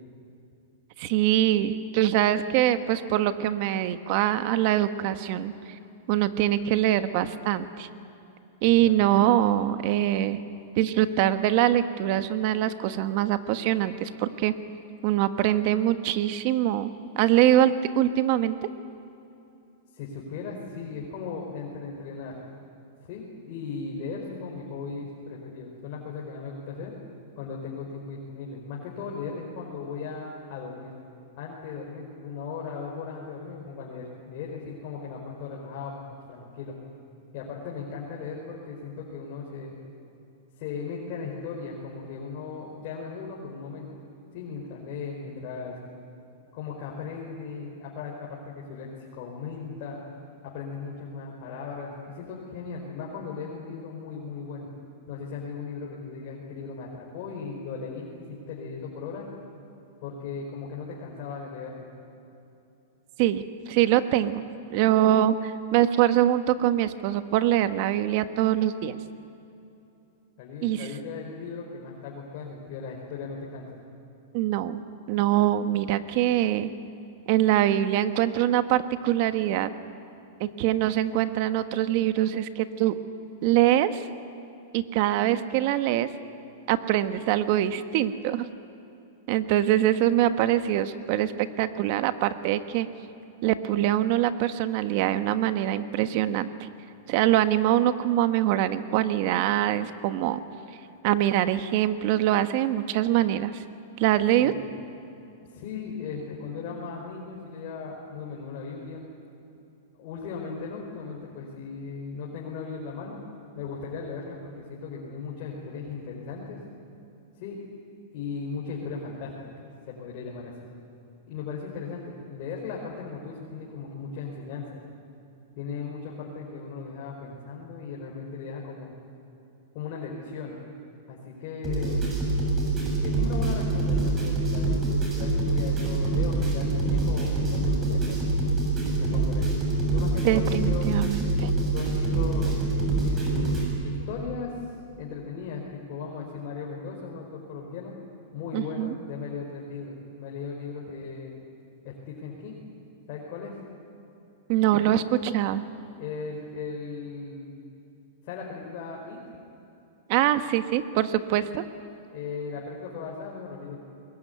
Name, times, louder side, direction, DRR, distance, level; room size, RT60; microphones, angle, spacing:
voice 1, 1.0-5.5 6.1-7.9 8.6-10.4 10.8-14.5 15.0-16.9 17.2-18.6 63.2-64.4 64.7-69.0 70.6-70.9 74.3-74.8 75.1-76.7 77.3-79.7 80.4-82.9 83.4-84.0 84.7-86.1 86.7-88.5 89.3-92.9 93.4-96.7 97.1-100.4 101.0-103.6 104.0-104.5 140.2-141.5 148.5-148.9 154.5-155.6 160.1-161.6, right 12 dB, 50° right, 10 dB, 1.3 m, -23 dB
voice 2, 8.8-9.1 19.9-22.4 23.1-26.9 27.4-30.9 31.4-36.0 36.3-36.7 37.3-39.7 40.6-44.0 44.3-45.7 46.5-50.0 50.4-54.7 55.1-59.2 60.0-61.9 70.4-73.8 104.4-104.7 105.4-109.0 110.0-113.2 113.6-116.6 117.4-117.6 118.1-120.5 121.3-124.8 125.6-128.9 129.7-130.6 131.1-132.1 133.0-138.2 138.9-139.5 139.8-141.0 141.7-143.3 143.8-144.5 145.0-147.9 148.3-151.4 151.8-152.6 153.1-153.5 156.0-157.6 158.2-159.2 162.1-163.8, left 5 dB, 50° left, -2 dB, 5.0 m, -37 dB
sound 1, 131.6-143.6, right 2 dB, 20° right, 7.5 m, -25 dB
24.0 x 21.5 x 9.6 m, 2.8 s
supercardioid pair, 145°, 0 cm